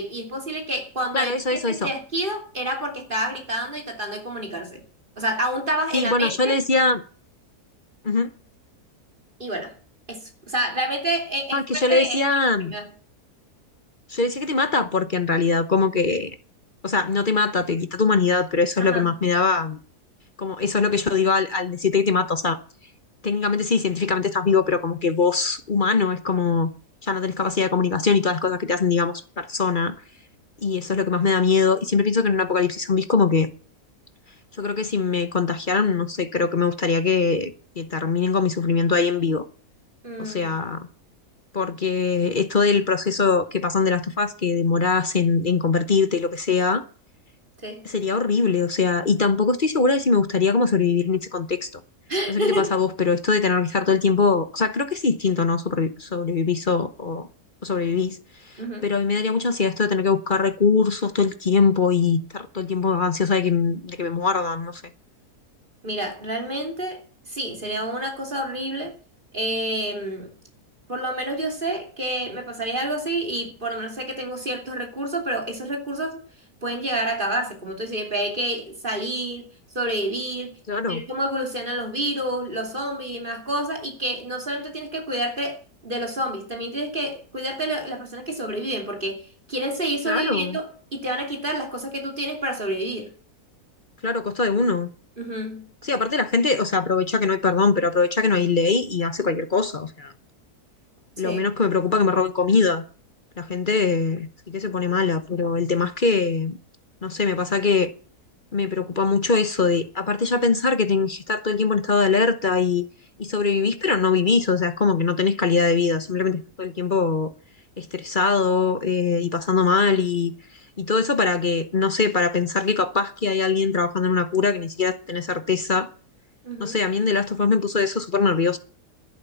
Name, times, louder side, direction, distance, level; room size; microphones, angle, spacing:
voice 1, 0.0-4.8 5.2-6.6 9.4-9.7 10.1-12.2 12.7-12.9 18.8-19.1 40.0-40.5 47.6-47.9 52.1-52.7 58.6-58.9 65.8-68.9 69.3-70.3 70.9-76.2 76.6-79.5 79.7-80.6 80.9-93.1 95.2-95.7 101.2-101.4 126.4-126.8, right 1 dB, 30° right, 3.3 m, -28 dB
voice 2, 1.1-1.9 5.9-7.0 8.0-8.3 11.5-12.8 14.1-16.3 16.8-19.8 20.4-22.6 23.2-26.7 27.0-30.0 30.6-33.5 34.6-39.4 40.2-40.9 41.5-46.8 47.8-51.8 52.3-57.3 57.6-58.2 58.4-64.8 80.7-81.0 90.1-90.6 94.0-94.9 95.8-100.1 101.2-102.8 103.4-106.6 107.0-107.9 108.5-112.8 113.2-117.3 117.8-120.3 120.8-125.9 126.6-128.6, left 4 dB, 35° left, 1.0 m, -22 dB
11.5 x 11.0 x 7.1 m
omnidirectional pair, 1.7 m